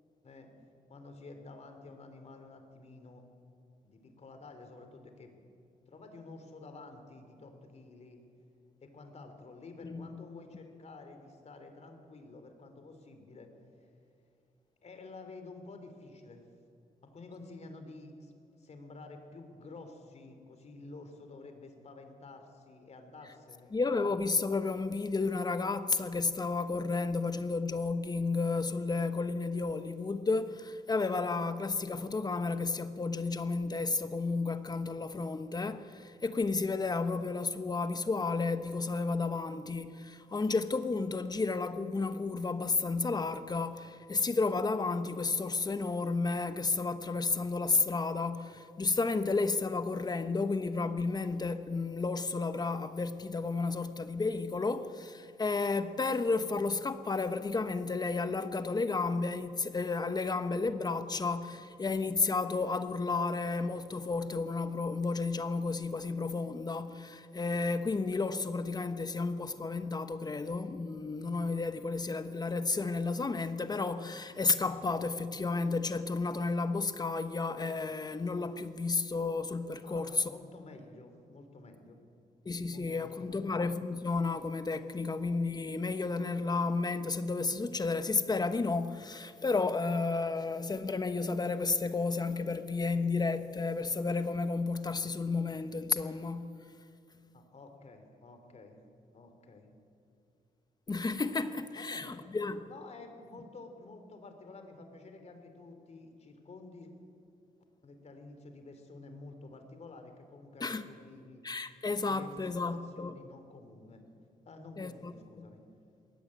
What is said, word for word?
eh, quando si è davanti a un animale un attimino di piccola taglia, soprattutto che trovati un orso davanti di tot chili e quant'altro, lì per quanto vuoi cercare di stare tranquillo per quanto possibile, e la vedo un po' difficile. Alcuni consigliano di s- sembrare più grossi, così l'orso dovrebbe spaventarsi e andarsene. Io avevo visto proprio un video di una ragazza che stava correndo, facendo jogging eh, sulle colline di Hollywood e aveva la classica fotocamera che si appoggia, diciamo, in testa o comunque accanto alla fronte e quindi si vedeva proprio la sua visuale di cosa aveva davanti. A un certo punto gira la cu- una curva abbastanza larga e si trova davanti questo orso enorme che stava attraversando la strada. Giustamente lei stava correndo, quindi probabilmente mh, l'orso l'avrà avvertita come una sorta di pericolo. E per farlo scappare, praticamente lei ha allargato le gambe, ha inizi- eh, le gambe e le braccia e ha iniziato ad urlare molto forte con una pro- voce, diciamo così, quasi profonda. Eh, quindi l'orso praticamente si è un po' spaventato, credo. Mm, Non ho idea di quale sia la, la reazione nella sua mente, però è scappato effettivamente, cioè è tornato nella boscaglia e non l'ha più visto sul Ah, vabbè, percorso. molto meglio, molto meglio, Sì, sì, sì, molto a quanto meglio. pare funziona come tecnica, quindi meglio tenerla a mente se dovesse succedere. Si spera di no, però eh, sempre meglio sapere queste cose anche per vie indirette, per sapere come comportarsi sul momento, insomma. Ah, ok, ok, ok. Va bene. Ovvia- No, è molto, molto particolare. Mi fa piacere che anche tu ti circondi, come detto all'inizio, di persone molto particolari e che comunque anche tu vivi Esatto, delle esatto, situazioni non comune. Ah, non comuni, esatto. scusami.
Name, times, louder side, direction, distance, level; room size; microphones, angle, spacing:
voice 1, 0.9-3.2 3.8-5.4 5.9-8.2 8.8-13.5 14.8-16.4 17.0-18.3 18.6-23.7 79.8-82.0 82.7-83.6 97.3-98.8 99.1-99.7 101.7-102.1 102.6-106.9 107.8-111.4 111.9-114.0 114.4-115.6, left 3 dB, 45° left, 3.2 m, -50 dB
voice 2, 23.7-80.3 82.4-96.6 100.9-102.7 110.6-110.8 111.4-113.1 114.8-115.1, left 3 dB, 25° left, 1.1 m, -32 dB
21.5 x 18.0 x 8.6 m
wide cardioid pair, 125°, 15 cm